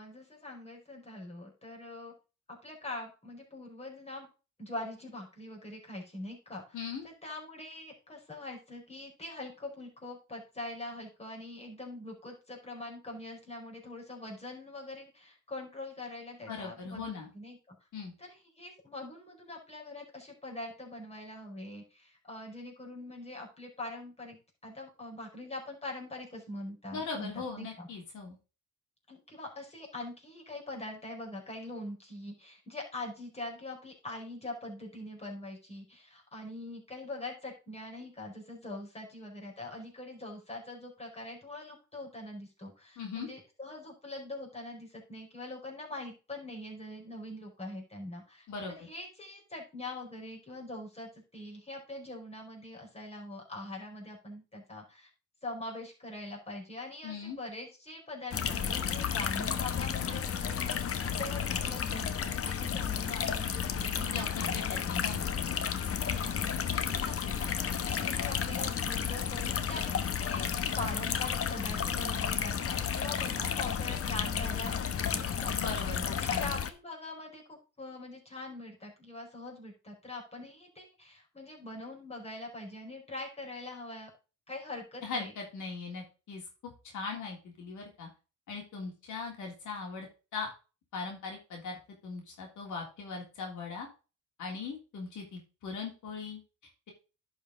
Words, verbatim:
जसं सांगायचं झालं तर अ, आपल्या काळ म्हणजे पूर्वज ना ज्वारीची भाकरी वगैरे खायची नाही का? हं. तर त्यामुळे कसं व्हायचं, की ते हलकं-फुलकं, पचायला हलकं आणि एकदम ग्लुकोजचं प्रमाण कमी असल्यामुळे थोडंसं वजन वगैरे कंट्रोल करायला त्याचा बरोबर. हो मदत ना. होते नाही का? हं. तर हेच मधून-मधून आपल्या घरात असे पदार्थ बनवायला हवे, अ, जेणेकरून म्हणजे आपले पारंपरिक आता अ, भाकरीला आपण पारंपरिकच म्हणतात बरोबर. म्हणतात हो, नाही का? नक्कीच. हो. किंवा असे आणखीही काही पदार्थ आहे बघा, काही लोणची, जे आजीच्या किंवा आपली आई ज्या पद्धतीने बनवायची आणि काही बघा चटण्या नाही का, जसं जवसाची वगैरे. आता अलीकडे जवसाचा जो प्रकार आहे थोडा लुप्त होताना दिसतो. हं, हं. म्हणजे सहज उपलब्ध होताना दिसत नाही किंवा लोकांना माहीत पण नाहीये, जे नवीन लोकं आहेत त्यांना. तर बरोबर. हे जे चटण्या वगैरे किंवा जवसाचं तेल हे आपल्या जेवणामध्ये असायला हवं, आहारामध्ये आपण त्याचा समावेश करायला पाहिजे आणि असे हं. बरेचसे पदार्थ आहे जे ग्रामीण भागामध्ये असतात, पण सहज उपलब्ध नसतात. जसे शनिवार, लवकर भेटत नाही. हो. नक्कीच अशा ठिकाणी ते आपल्याला उपलब्ध असतात आणि त्यामध्ये पारंपरिक पदार्थ बनवले जातात किंवा बघा पावसाळ्यात रानभाज्या असतात नाही का? बरोबर. तर हो, छान. ग्रामीण भागामध्ये खूप अ, म्हणजे छान मिळतात किंवा सहज भेटतात. तर आपणही ते म्हणजे बनवून बघायला पाहिजे आणि ट्राय करायला हवा. काही हरकत नाही. हरकत नाहीये. नक्कीच. खूप छान माहिती दिली बरं का. आणि तुमच्या घरचा आवडता पारंपरिक पदार्थ तुमचा तो वाफेवरचा वडा आणि तुमची ती पुरणपोळी, ते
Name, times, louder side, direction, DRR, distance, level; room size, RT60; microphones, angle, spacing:
voice 1, 0.0-2.1 2.5-4.3 4.6-17.7 18.2-27.9 29.1-55.1 55.4-60.9 61.2-64.6 66.0-66.3 66.7-70.5 70.7-75.7 76.2-84.1 84.5-85.3, left 2 dB, 20° left, -1 dB, 4.7 m, -43 dB
voice 2, 6.7-7.1 16.5-17.3 17.9-18.1 26.9-28.4 43.0-43.3 48.5-48.9 57.0-57.4 64.1-65.3 75.6-76.5 85.0-86.4 86.8-88.1 88.5-90.1 90.3-90.5 90.9-93.9 94.4-96.4, left 4 dB, 75° left, 1 dB, 3.2 m, -39 dB
sound 1, 58.3-76.7, left 7 dB, 50° left, 1.1 m, -32 dB
11.0 x 5.6 x 3.8 m, 0.32 s
cardioid pair, 90°, 30 cm